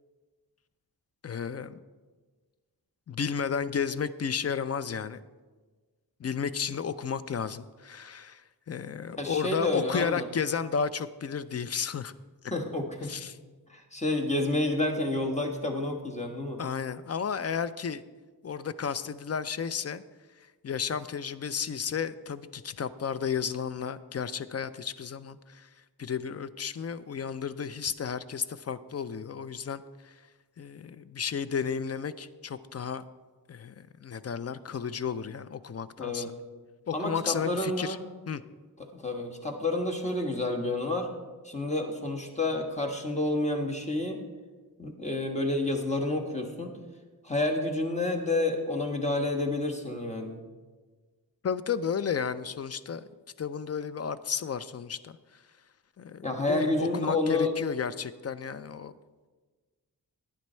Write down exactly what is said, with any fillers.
Ee, Bilmeden gezmek bir işe yaramaz yani. Bilmek için de okumak lazım. Ee, Ya şey de Orada öyle okuyarak abi. gezen daha çok bilir diyeyim sana. Ok- Şey gezmeye giderken yolda kitabını okuyacaksın değil mi? Aynen. Ama eğer ki orada kastedilen şeyse, yaşam tecrübesi ise tabii ki kitaplarda yazılanla gerçek hayat hiçbir zaman birebir örtüşmüyor. Uyandırdığı his de herkeste farklı oluyor. O yüzden e, bir şeyi deneyimlemek çok daha e, ne derler, kalıcı olur yani okumaktansa. Evet. Ama Okumak sana bir fikir. kitaplarında Hı, ta- tabii kitaplarında şöyle güzel bir yanı var. Şimdi sonuçta karşında olmayan bir şeyi e, böyle yazılarını okuyorsun. Hayal gücünle de ona müdahale edebilirsin yani. tabii tabii öyle yani. Sonuçta kitabın da öyle bir artısı var sonuçta. E, Ya Bir hayal de gücünle okumak onu gerekiyor gerçekten yani o.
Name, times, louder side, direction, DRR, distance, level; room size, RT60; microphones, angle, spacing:
voice 1, 1.2-1.8 3.1-5.2 6.2-12.1 13.1-13.4 16.6-18.0 18.4-20.0 20.6-25.7 26.0-30.1 30.6-33.0 33.5-36.3 36.9-38.0 38.3-38.4 51.4-53.1 53.4-55.2 56.0-58.9, left 6 dB, 40° left, 15 dB, 0.4 m, -33 dB
voice 2, 9.2-10.2 12.5-13.1 13.7-16.6 36.0-36.3 36.9-38.0 38.9-41.1 41.4-44.2 44.8-46.8 47.2-50.4 56.2-57.5, left 2 dB, 20° left, 3 dB, 1.3 m, -29 dB
10.5 x 9.3 x 4.3 m, 1.4 s
wide cardioid pair, 90°, 38 cm